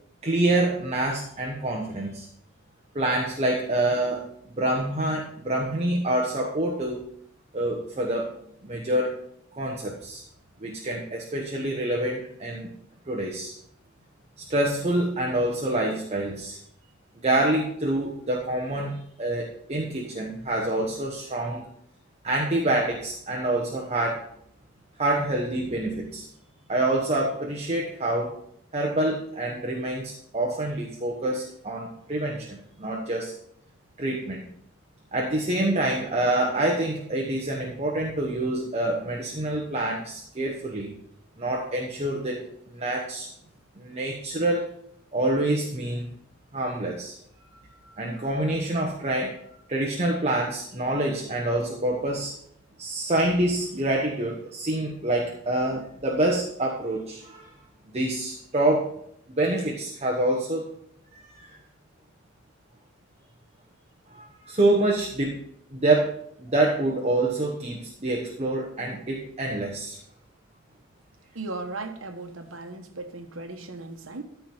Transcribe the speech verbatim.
clear mass and confidence. Plants like uh, Brahman, Brahmani are supportive uh, for the major concepts, which can especially relevant in today's stressful and also lifestyles. Garlic through the common uh, in kitchen has also strong antibiotics and also heart heart healthy benefits. I also appreciate how herbal and remains oftenly focused on prevention, not just treatment. At the same time, uh, I think it is an important to use uh, medicinal plants carefully, not ensure that nat- natural always mean harmless. And combination of tra- traditional plants, knowledge, and also purpose, scientists' gratitude seem like uh, the best approach. These top benefits have also so much deep depth that would also keeps the explorer and it endless. You are right about the balance between tradition and science.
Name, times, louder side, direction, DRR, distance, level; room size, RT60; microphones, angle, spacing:
voice 1, 0.2-2.3 2.9-4.3 4.6-7.0 7.5-8.3 8.6-9.2 9.5-10.2 10.6-12.7 13.1-13.5 14.4-16.6 17.2-21.6 22.2-24.3 25.0-26.3 26.7-28.3 28.7-33.3 34.0-34.4 35.1-40.9 41.4-43.3 43.8-44.6 45.1-46.1 46.5-47.2 47.5-49.4 49.7-52.3 52.8-57.5 57.9-58.9 59.3-60.7 61.3-61.6 64.1-65.4 65.7-70.0, right 1 dB, 35° right, 0 dB, 1.2 m, -26 dB
voice 2, 71.3-74.2, right 3 dB, 85° right, 6 dB, 1.3 m, -37 dB
14.0 x 4.7 x 5.5 m, 0.70 s
head